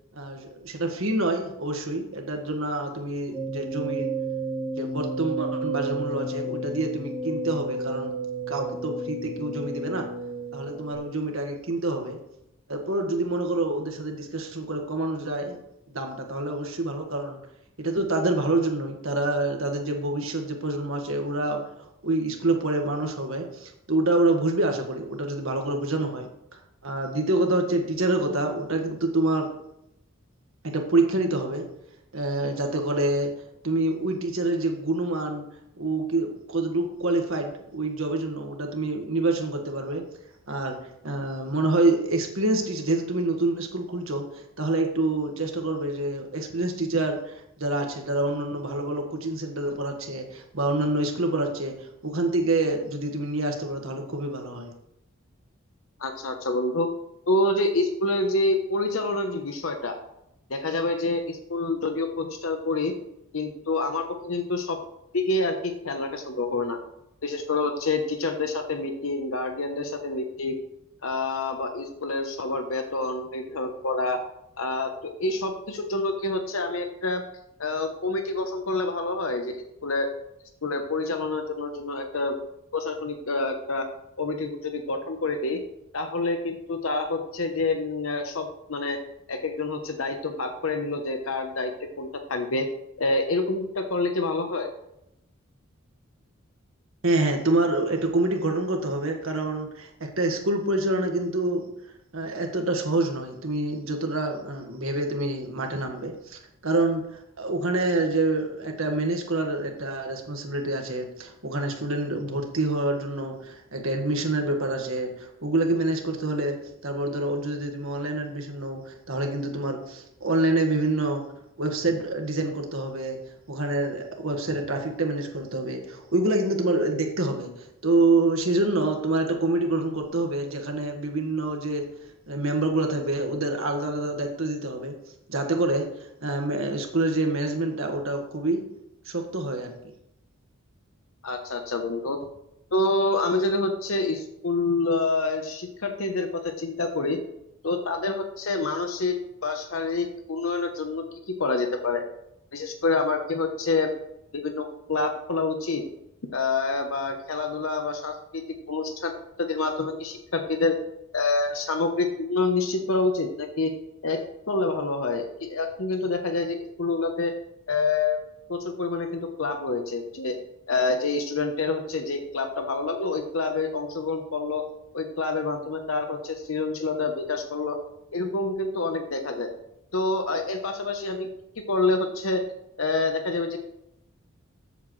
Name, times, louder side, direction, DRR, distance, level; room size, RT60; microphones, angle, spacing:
voice 1, 0.1-4.1 4.8-8.1 8.5-10.1 10.5-12.2 12.7-15.6 15.9-17.4 17.8-21.6 22.0-26.3 26.8-29.5 30.6-31.6 32.1-33.3 33.6-35.4 35.8-40.0 40.5-40.8 41.0-51.7 52.0-54.7 97.0-101.7 102.1-107.1 107.4-121.2 121.6-123.2 123.5-131.8 132.3-134.9 135.3-135.9 136.2-138.6 139.0-139.7, right 2 dB, 70° right, 3 dB, 1.8 m, -27 dB
sound 1, 3.3-10.9, right 2 dB, 5° right, 2.6 m, -32 dB
voice 2, 56.0-56.9 57.3-60.0 60.5-62.9 63.3-64.8 65.1-66.8 67.2-70.6 71.0-74.2 74.6-77.2 77.6-80.1 80.6-82.4 82.7-83.9 84.2-85.6 85.9-89.0 89.3-91.7 92.0-92.7 93.0-94.7 141.2-142.2 142.7-147.2 147.6-152.0 152.5-153.9 154.3-155.8 156.3-158.4 158.7-159.1 159.4-160.8 161.1-163.7 164.0-164.2 164.5-167.3 167.7-168.2 168.5-170.3 170.7-174.6 174.9-177.8 178.1-179.5 179.9-181.3 181.7-182.4 182.8-183.6, left 3 dB, 70° left, 5 dB, 1.0 m, -27 dB
14.0 x 8.0 x 3.3 m, 0.82 s
head